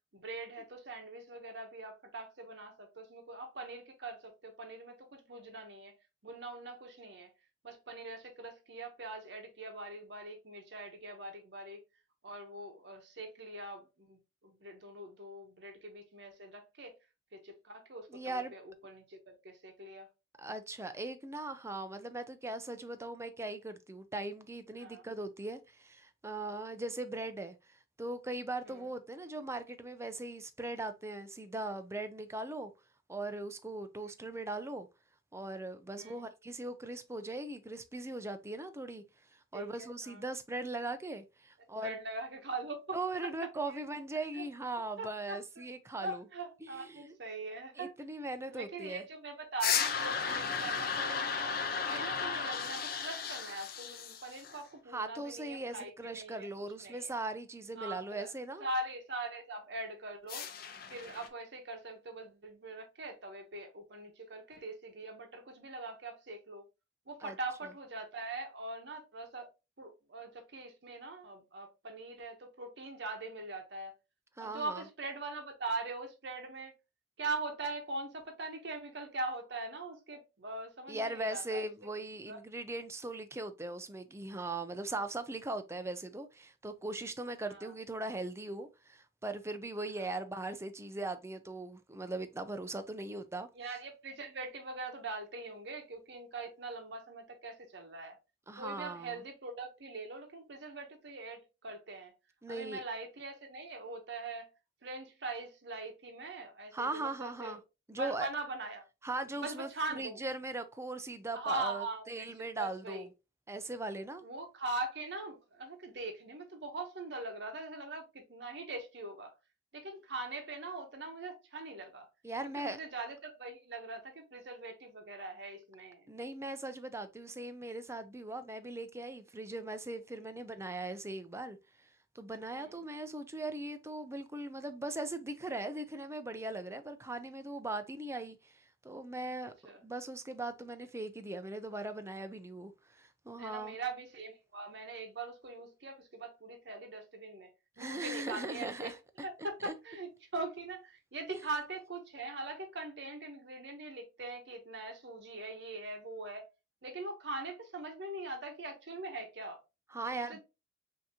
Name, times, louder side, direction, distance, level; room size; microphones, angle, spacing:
voice 1, 0.1-6.0 6.2-7.3 7.6-11.8 12.2-16.9 17.3-20.1 24.8-25.0 28.6-28.9 34.0-34.1 35.9-36.3 39.5-40.3 41.8-43.0 43.2-43.3 43.6-43.8 44.3-44.4 45.0-45.4 46.0-47.9 48.5-51.6 51.9-56.5 56.8-57.1 57.8-58.3 58.6-60.5 60.9-66.7 67.1-69.5 69.8-73.9 74.4-76.7 77.2-81.7 82.3-82.4 87.4-87.7 89.9-90.1 93.5-98.2 98.6-102.1 102.5-104.5 104.8-107.6 108.0-108.8 109.4-110.2 111.3-113.1 114.2-119.3 119.7-122.1 122.6-126.2 132.6-132.8 139.6-139.8 143.4-147.5 147.8-148.9 149.2-156.5 156.8-159.6 160.1-160.4, right 2 dB, 65° right, 1.0 m, -42 dB
voice 2, 18.1-18.5 20.4-32.7 33.1-34.9 35.3-39.0 39.5-42.0 42.9-46.3 46.6-47.2 47.8-49.0 54.9-58.6 67.2-67.3 74.4-74.8 80.9-93.5 98.5-99.2 102.4-102.8 106.7-107.6 107.9-108.3 109.0-113.1 113.5-114.2 122.2-122.8 126.1-131.6 132.1-139.5 139.8-143.8 147.8-149.0 149.6-149.7 151.3-151.4 159.9-160.4, right 2 dB, 15° right, 0.5 m, -40 dB
sound 1, 49.6-54.6 60.3-61.3, left 6 dB, 55° left, 0.7 m, -35 dB
5.8 x 2.9 x 2.8 m
head